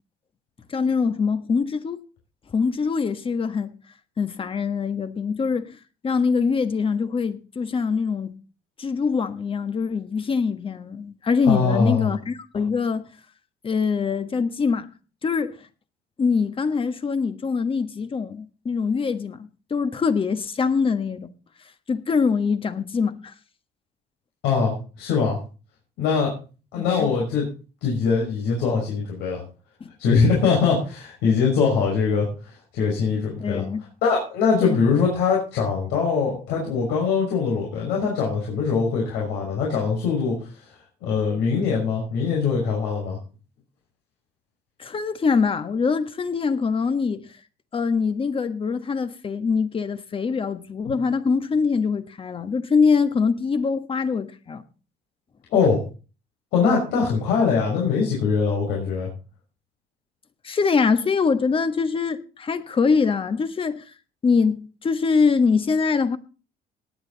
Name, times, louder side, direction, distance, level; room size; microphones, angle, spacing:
voice 1, 0.7-2.0 2.5-3.7 4.2-5.7 6.0-8.3 8.8-13.1 13.6-14.9 15.2-15.6 16.2-21.3 21.9-23.3 26.8-27.1 29.8-29.9 33.4-33.8 34.6-34.8 44.8-47.2 47.7-54.6 60.4-63.9 64.2-66.2, left 5 dB, 30° left, 1.4 m, -23 dB
voice 2, 11.4-12.1 24.4-25.4 26.0-26.3 26.7-27.5 27.8-29.4 30.0-33.6 34.0-40.5 41.0-43.2 50.9-51.0 55.5-55.8 56.5-59.1, left 5 dB, 90° left, 5.7 m, -22 dB
18.0 x 9.7 x 4.0 m
cardioid pair, 110°, 17 cm